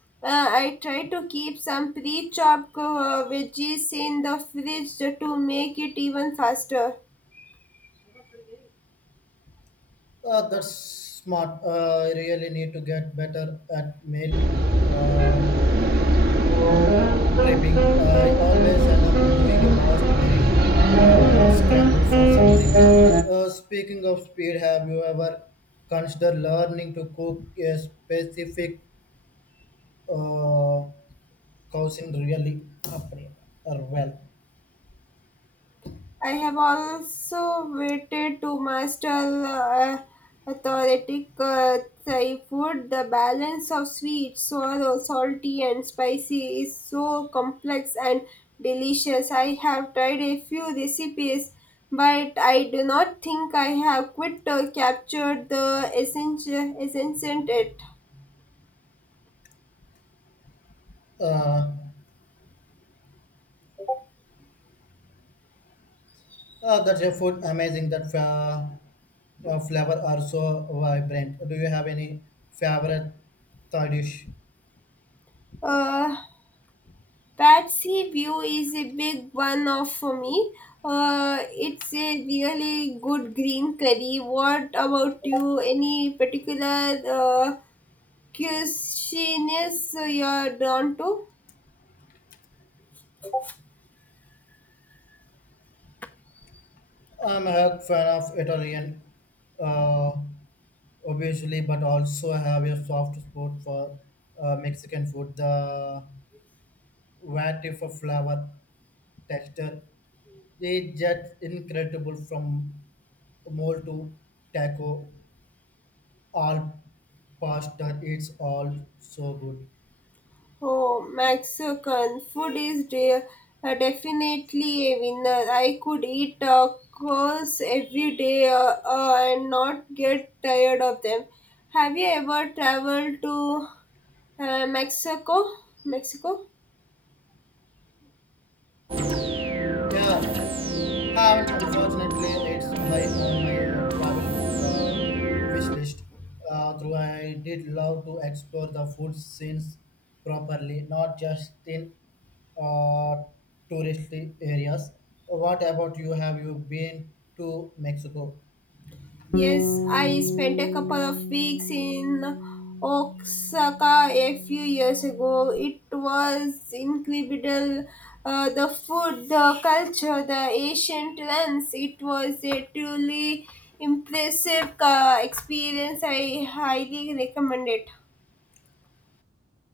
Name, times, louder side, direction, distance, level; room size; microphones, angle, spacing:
voice 1, 0.2-7.0 7.4-7.5 8.5-8.6 36.2-40.0 40.5-51.4 51.9-57.9 63.8-64.0 75.6-76.3 77.4-87.6 88.3-91.2 93.2-93.5 110.3-110.4 120.6-123.4 123.6-126.7 127.0-131.2 131.7-133.7 134.4-135.6 135.8-136.4 158.9-159.0 159.3-162.6 162.8-177.8, left 1 dB, 10° left, 1.0 m, -24 dB
voice 2, 10.2-14.4 14.9-15.7 17.4-20.6 21.0-22.9 23.2-25.5 25.9-28.8 30.1-31.0 31.7-33.3 33.6-34.2 35.8-35.9 61.2-61.9 66.6-68.8 69.4-72.2 72.6-73.2 73.7-74.3 97.2-99.0 99.6-100.4 101.0-104.0 104.4-106.2 107.2-108.6 109.3-109.8 110.6-112.8 113.5-114.1 114.5-115.2 116.3-116.8 117.4-118.9 119.2-119.7 139.9-140.4 141.1-145.0 145.5-146.0 146.4-149.7 150.3-151.9 152.6-153.3 153.7-154.9 155.3-157.1 157.4-158.4, left 3 dB, 45° left, 0.9 m, -27 dB
sound 1, 14.3-23.2, right 1 dB, 50° right, 2.0 m, -17 dB
sound 2, 138.9-145.8, right 2 dB, 30° right, 1.5 m, -27 dB
Bass guitar, 159.3-165.6, left 4 dB, 75° left, 1.9 m, -30 dB
16.0 x 7.4 x 2.5 m
head